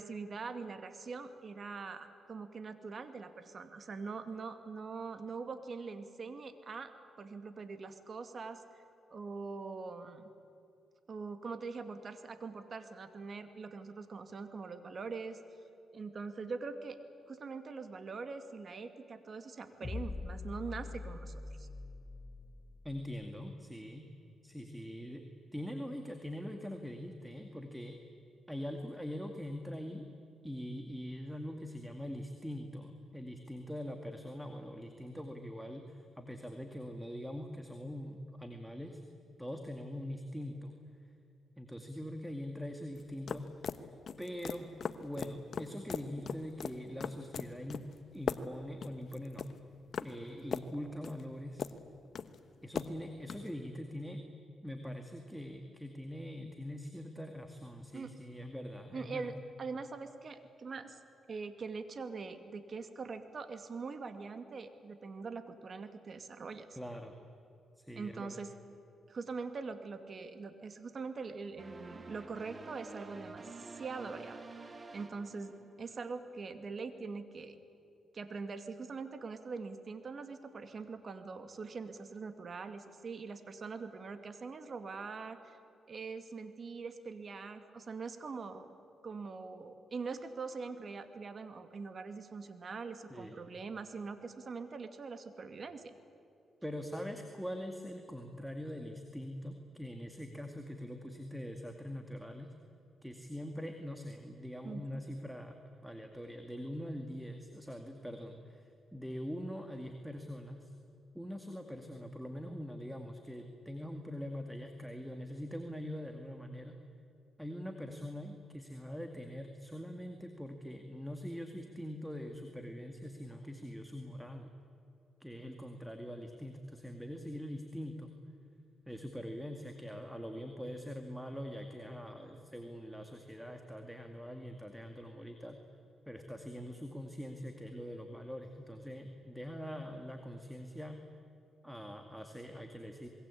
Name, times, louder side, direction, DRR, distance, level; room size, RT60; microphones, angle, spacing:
voice 1, 0.0-6.9 7.2-8.8 9.1-10.3 11.1-15.4 15.9-17.0 17.3-21.7 57.9-58.1 58.9-61.0 61.3-66.7 68.0-68.5 69.1-74.4 74.9-77.6 78.1-85.6 85.9-88.7 89.0-95.9 104.6-104.8, right 4 dB, 50° right, 8 dB, 2.4 m, -43 dB
Bass Drop, 19.8-23.2, left 3 dB, 25° left, 1.0 m, -43 dB
voice 2, 22.8-24.1 24.4-25.3 25.5-28.0 28.5-30.1 30.4-39.0 39.4-40.7 41.6-43.5 43.8-43.9 44.2-44.7 45.0-47.9 48.1-49.5 50.0-51.7 52.6-54.3 54.6-59.4 66.7-67.1 67.8-68.4 93.1-93.4 96.6-102.5 103.0-105.5 105.8-110.7 111.1-116.8 117.4-124.5 125.2-128.1 128.9-135.6 136.1-141.0 141.6-143.1, equal, ahead, 5 dB, 2.4 m, -43 dB
sound 1, 42.9-53.5, left 6 dB, 60° left, 1.1 m, -41 dB
sound 2, 71.6-76.1, right 3 dB, 35° right, 1.9 m, -50 dB
27.0 x 21.5 x 8.6 m, 2.7 s
cardioid pair, 70°, 0 cm